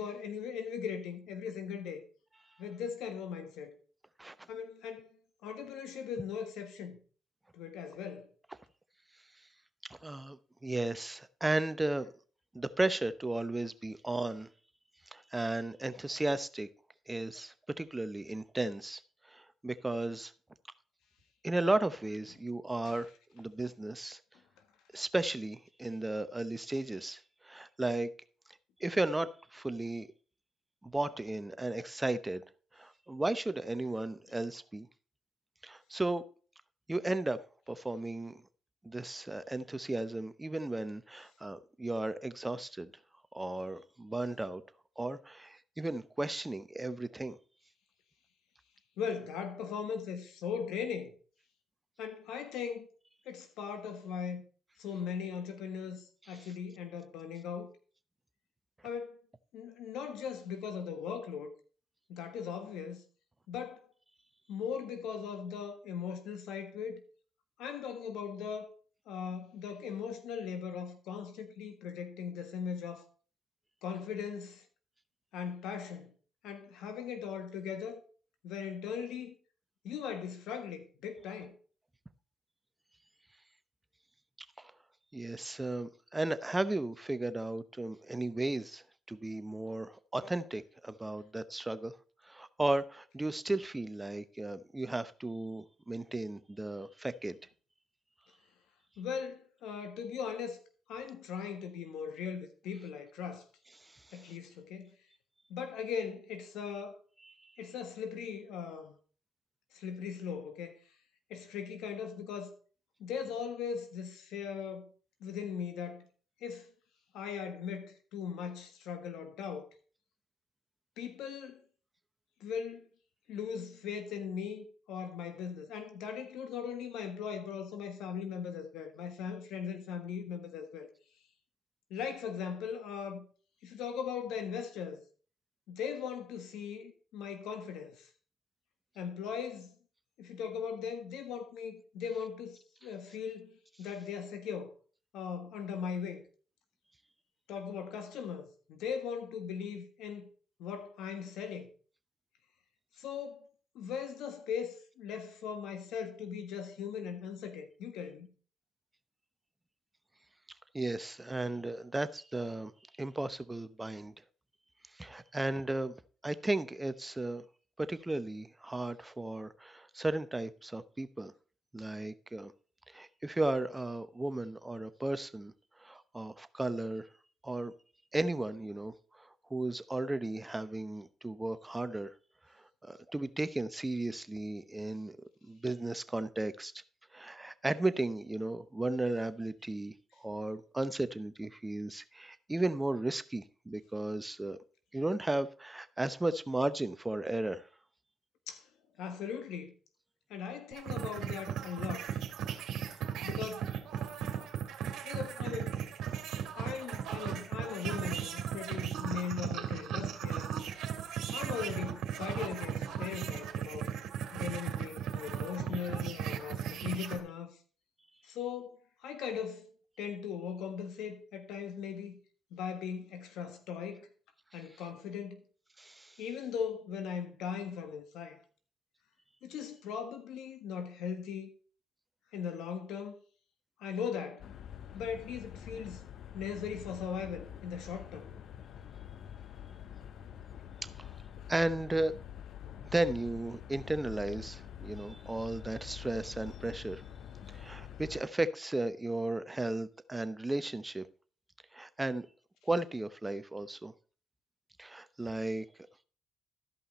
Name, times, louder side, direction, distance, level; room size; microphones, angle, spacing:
voice 1, 0.0-2.0 2.6-3.8 4.5-5.2 5.4-7.0 7.5-8.3 22.9-23.0 49.0-51.1 52.0-52.9 53.2-54.4 54.8-57.7 58.8-59.2 59.5-61.5 62.1-63.0 63.5-63.9 64.5-67.0 67.6-68.7 69.1-73.0 73.8-74.6 75.3-76.1 76.4-78.0 78.4-79.3 79.8-81.5 99.0-100.6 100.9-103.4 104.1-104.9 105.5-107.0 107.6-109.0 109.7-110.7 111.3-112.5 113.0-114.9 115.2-116.0 116.4-116.7 117.1-119.7 121.0-121.6 122.4-122.9 123.3-130.9 131.9-133.2 133.6-135.0 135.7-138.1 138.9-139.7 140.2-144.7 145.1-146.2 147.5-150.3 150.6-151.7 153.0-153.4 153.7-158.3 198.5-198.7 199.0-199.7 200.3-202.2 203.2-203.7 205.0-205.8 206.5-210.5 211.3-213.9 214.3-217.5 218.2-219.7 220.0-222.2 222.5-224.1 224.5-225.4 226.2-228.4 229.4-231.5 232.3-233.2 233.8-234.5 234.9-236.0 236.3-238.3, left 7 dB, 85° left, 1.5 m, -39 dB
voice 2, 9.9-12.1 12.5-14.5 15.1-16.7 17.1-19.0 19.3-20.3 21.4-24.2 24.9-28.1 28.8-30.1 30.8-32.4 32.7-34.9 35.6-36.2 36.9-38.4 38.8-42.9 43.3-44.6 45.0-47.4 84.6-84.7 85.1-91.9 92.2-97.4 103.8-104.2 107.2-107.5 160.7-162.7 163.0-164.1 165.0-165.9 166.2-167.4 167.8-171.3 171.7-172.5 172.9-175.5 175.8-177.1 177.4-177.7 178.1-182.1 182.8-186.7 187.1-194.6 194.9-197.7 225.8-226.2 241.0-241.1 241.5-242.1 242.9-247.0 247.5-251.1 251.7-252.3 252.7-253.9 254.8-255.7, right 2 dB, 15° right, 0.8 m, -35 dB
sound 1, 200.7-217.2, right 8 dB, 80° right, 1.8 m, -37 dB
sound 2, 234.4-248.2, left 9 dB, 70° left, 0.7 m, -47 dB
13.0 x 5.5 x 4.2 m
cardioid pair, 80°, 0 cm